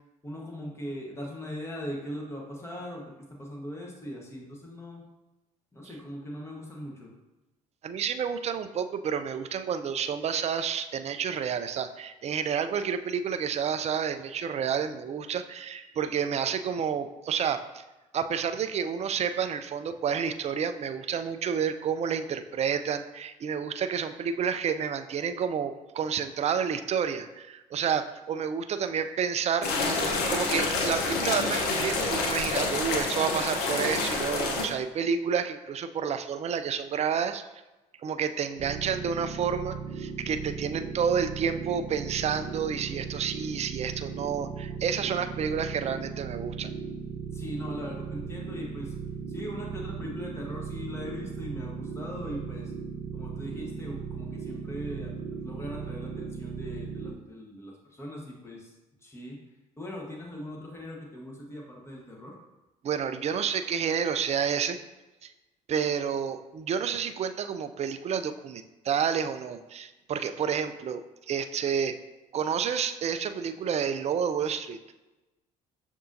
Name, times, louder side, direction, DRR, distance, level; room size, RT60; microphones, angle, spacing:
voice 1, 0.2-5.0 5.7-7.1 47.3-48.9 49.3-52.7 53.1-58.7 59.0-59.4 59.8-62.4, equal, 15° left, -2 dB, 1.1 m, -40 dB
voice 2, 7.8-17.8 18.1-29.7 30.3-37.4 38.0-46.7 62.8-64.8 65.2-65.3 65.7-71.0 71.3-72.0 72.3-74.8, right 7 dB, 35° right, 9 dB, 0.4 m, -30 dB
sound 1, 29.6-34.6, left 3 dB, 65° left, 0.9 m, -28 dB
sound 2, 38.6-57.1, right 6 dB, 60° right, 0.8 m, -37 dB
6.6 x 2.7 x 2.6 m, 1.1 s
hypercardioid pair, 55°, 18 cm